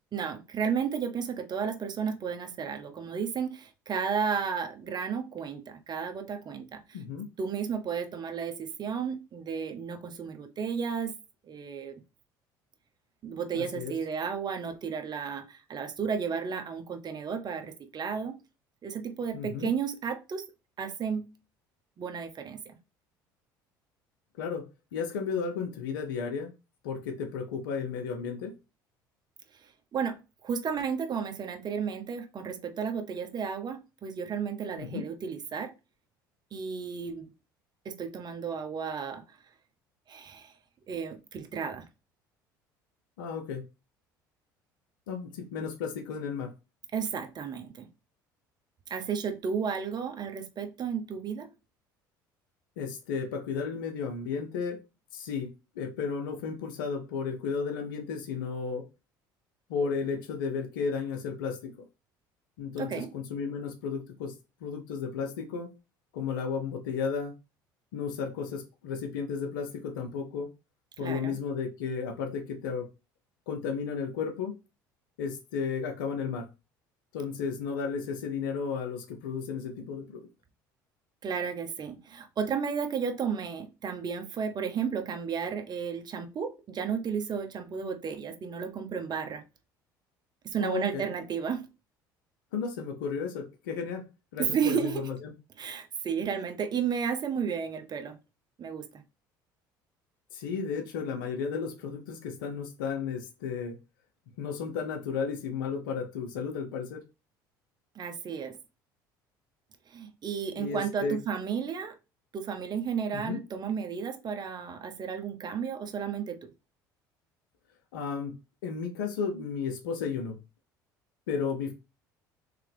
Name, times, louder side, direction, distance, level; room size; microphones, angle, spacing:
voice 1, 0.1-6.8 7.4-11.2 11.5-11.9 13.2-18.4 18.8-20.4 20.8-21.3 22.0-22.8 29.9-35.7 36.5-37.3 37.8-39.2 40.1-40.5 40.9-41.9 46.9-47.9 48.9-51.5 62.8-63.1 71.0-71.4 81.2-89.4 90.4-91.7 94.4-95.0 95.6-98.2 98.6-99.0 107.9-108.6 109.9-112.0 112.3-116.5, right 6 dB, 40° right, 0.9 m, -33 dB
voice 2, 6.9-7.3 13.5-13.9 19.3-19.7 24.4-26.5 26.8-28.5 34.8-35.0 43.2-43.6 45.1-46.5 52.8-54.8 55.1-55.5 55.7-58.8 59.7-61.7 62.6-64.3 64.6-65.7 66.1-67.3 67.9-70.5 71.0-72.9 73.5-74.5 75.2-76.5 77.1-80.2 90.6-91.1 92.5-94.0 94.3-95.3 100.3-103.7 104.4-107.0 110.6-111.2 113.1-113.4 117.9-118.3 118.6-120.4 121.3-121.7, left 6 dB, 80° left, 0.9 m, -33 dB
3.8 x 3.3 x 3.4 m
hypercardioid pair, 65°, 11 cm